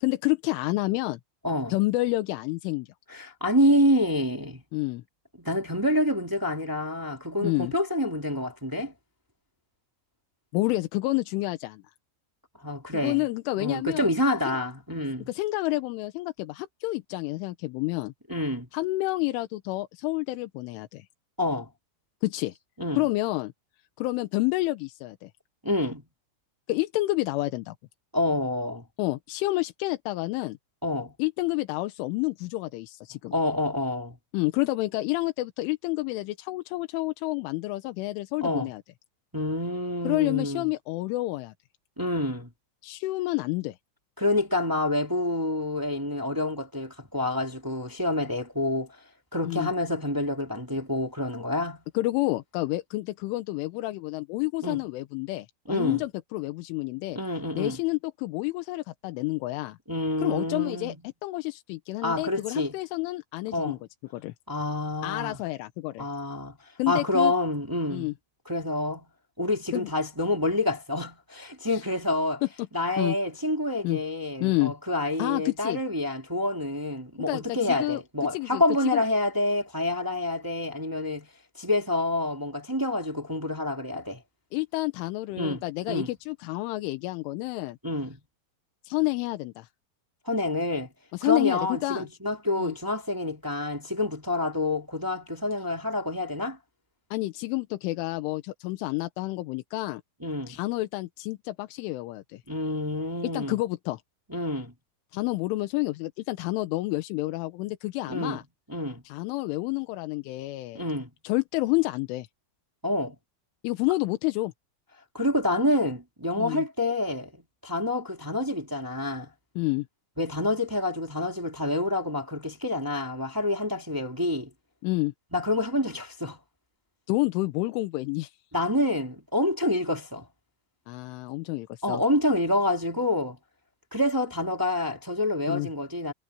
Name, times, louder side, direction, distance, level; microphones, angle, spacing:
voice 1, 0.0-1.2 1.7-2.9 4.7-5.0 7.4-7.7 10.5-11.8 12.9-14.1 14.5-14.6 15.3-18.1 18.7-21.1 22.2-22.5 23.0-23.5 24.0-25.3 26.7-27.8 29.0-30.6 31.2-33.3 34.3-38.8 40.1-41.5 42.8-43.8 49.4-49.7 52.0-57.2 57.6-59.8 60.2-60.9 61.2-63.8 64.1-64.3 65.0-66.1 66.8-67.3 67.9-68.1 69.7-69.9 71.7-71.8 72.6-72.7 73.0-73.2 73.8-74.0 74.4-74.7 75.2-75.8 77.3-78.0 78.3-78.6 78.9-79.0 84.5-87.8 88.9-89.7 91.1-92.1 92.6-92.7 97.1-100.0 100.5-102.4 103.3-104.0 105.1-108.4 109.1-110.8 111.3-112.3 113.6-114.5 116.4-116.6 119.6-119.9 124.8-125.1 127.1-128.3 130.9-132.0 135.5-135.7, left 20 dB, 85° left, 3.4 m, -29 dB
voice 2, 3.1-4.6 5.4-8.9 12.6-13.2 13.6-15.3 18.3-18.7 21.4-21.7 22.8-23.0 25.6-26.0 28.1-28.8 30.8-31.1 33.3-34.2 38.4-38.7 39.3-40.7 42.0-42.5 44.2-48.9 49.3-51.8 54.6-54.8 55.7-56.0 57.1-57.8 59.9-61.0 62.0-62.7 63.5-63.8 64.5-65.4 66.0-66.5 66.9-68.1 68.4-69.1 69.4-72.4 72.7-81.3 81.6-84.2 85.4-86.1 87.8-88.2 90.2-90.9 91.2-96.6 100.2-100.6 102.5-103.5 104.3-104.7 108.1-108.4 108.7-109.0 110.7-111.1 112.8-113.2 115.1-117.3 117.6-119.3 120.2-124.5 125.3-126.4 128.5-130.3 131.8-133.4 133.9-136.1, left 1 dB, 10° right, 1.1 m, -27 dB
omnidirectional pair, 5.6 m